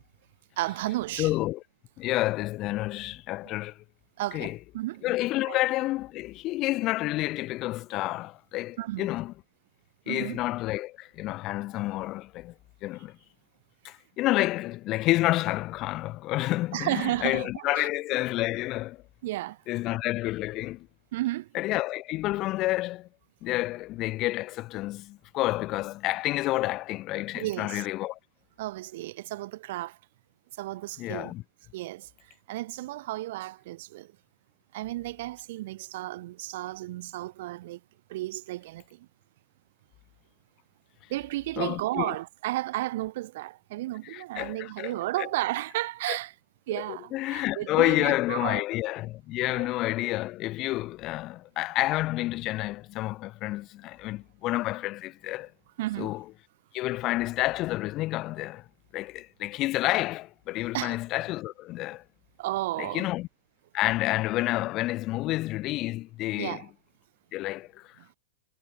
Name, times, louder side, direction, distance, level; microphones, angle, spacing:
voice 1, 0.6-1.3 4.2-5.0 5.5-5.6 8.8-9.1 10.1-10.4 16.7-17.9 19.2-19.6 21.1-21.5 27.4-27.8 28.6-30.0 30.6-31.3 31.7-32.1 32.5-34.1 34.7-37.8 38.1-39.1 41.1-46.3 46.7-48.6 49.5-49.7 55.8-56.1 60.7-61.0 62.4-63.1 66.4-66.7 68.0-68.1, right 17 dB, 50° right, 4.3 m, -33 dB
voice 2, 1.2-1.6 2.0-3.8 4.3-4.6 5.0-9.3 10.1-12.5 12.8-13.2 13.8-19.0 19.7-20.9 21.5-23.1 23.4-28.2 31.0-31.4 41.6-42.1 44.1-45.3 46.1-46.2 46.7-55.5 56.0-56.2 56.7-58.6 58.9-62.0 62.8-63.3 63.7-66.7 67.3-67.9, left 17 dB, 25° left, 1.1 m, -29 dB
supercardioid pair, 175°, 0 cm